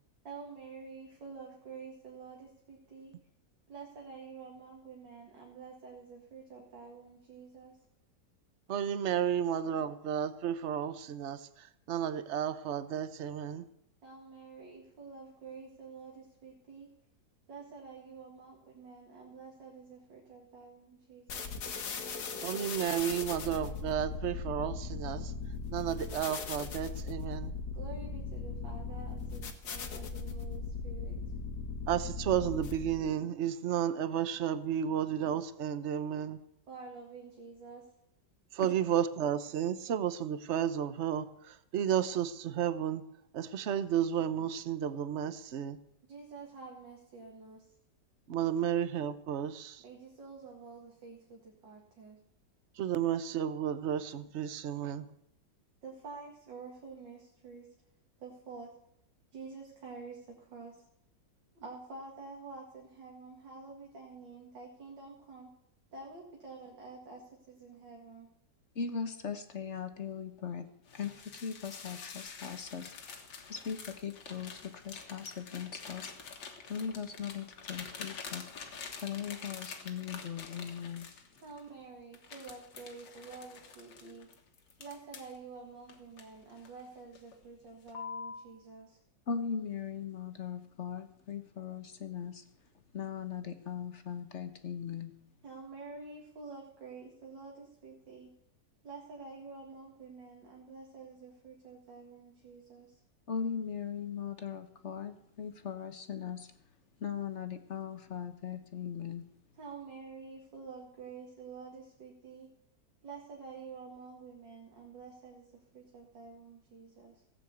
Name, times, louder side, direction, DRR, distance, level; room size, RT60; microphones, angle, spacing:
voice 1, 0.2-3.1 3.7-7.8 14.0-16.9 17.5-21.5 27.7-31.2 36.7-37.9 46.1-47.7 49.8-52.2 55.8-57.7 58.2-58.7 59.3-60.8 61.6-65.5 65.9-68.3 81.4-84.3 84.8-89.0 95.4-98.3 98.8-103.0 109.6-112.5 113.0-117.2, right 4 dB, 85° right, -1 dB, 2.7 m, -48 dB
voice 2, 8.7-13.6 22.4-25.3 25.7-27.6 31.9-36.4 38.5-43.0 43.3-45.8 48.3-49.8 52.8-55.1, right 9 dB, 50° right, 13 dB, 0.9 m, -32 dB
sound 1, 21.3-33.1, left 5 dB, 65° left, 1.8 m, -39 dB
voice 3, 68.7-70.7 70.9-73.0 73.5-76.1 76.7-78.5 79.0-81.1 89.3-92.4 92.9-95.1 103.3-106.5 107.0-109.3, left 7 dB, 45° left, 8 dB, 1.2 m, -39 dB
sound 2, 70.9-81.6 82.1-85.4 85.9-86.8 87.1-87.4 87.9-88.4, left 5 dB, 85° left, 2.1 m, -47 dB
16.0 x 7.2 x 8.2 m, 0.75 s
omnidirectional pair, 1.9 m